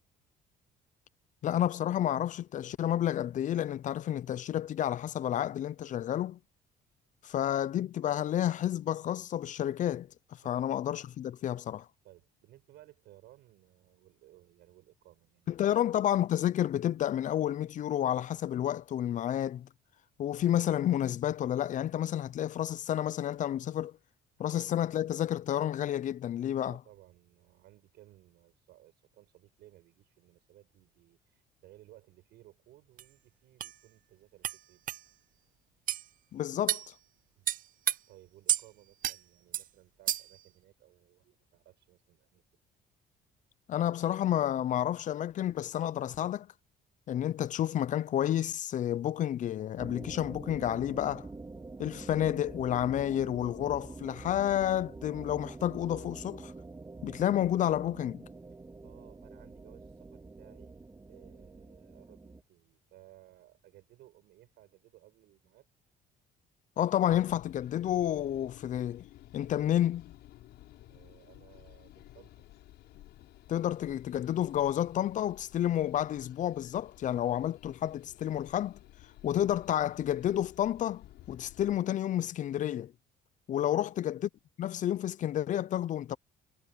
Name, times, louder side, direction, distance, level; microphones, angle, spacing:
voice 1, 1.4-6.4 7.2-10.1 10.4-11.9 15.5-19.7 20.2-23.9 24.4-26.7 36.3-36.9 43.7-46.5 47.1-51.3 51.8-56.5 57.0-58.2 66.8-69.0 69.3-70.1 73.5-78.8 79.2-82.9 83.5-84.3 84.6-86.2, left 11 dB, 50° left, 0.5 m, -30 dB
voice 2, 12.0-15.7 26.6-34.8 37.3-37.5 38.1-42.4 58.5-65.7 70.9-72.5 83.6-84.0, right 15 dB, 80° right, 7.3 m, -59 dB
sound 1, 33.0-33.1 33.6-33.7 34.4-34.6 34.9-35.0 35.9-36.0 36.7-36.9 37.5-38.0 38.5-38.6 39.0-39.2 39.5-39.7 40.1-40.4, right 12 dB, 55° right, 0.7 m, -30 dB
sound 2, 49.8-62.4, right 3 dB, 20° right, 3.0 m, -46 dB
sound 3, 67.1-81.8, left 15 dB, 80° left, 7.6 m, -54 dB
cardioid pair, 110°, 17 cm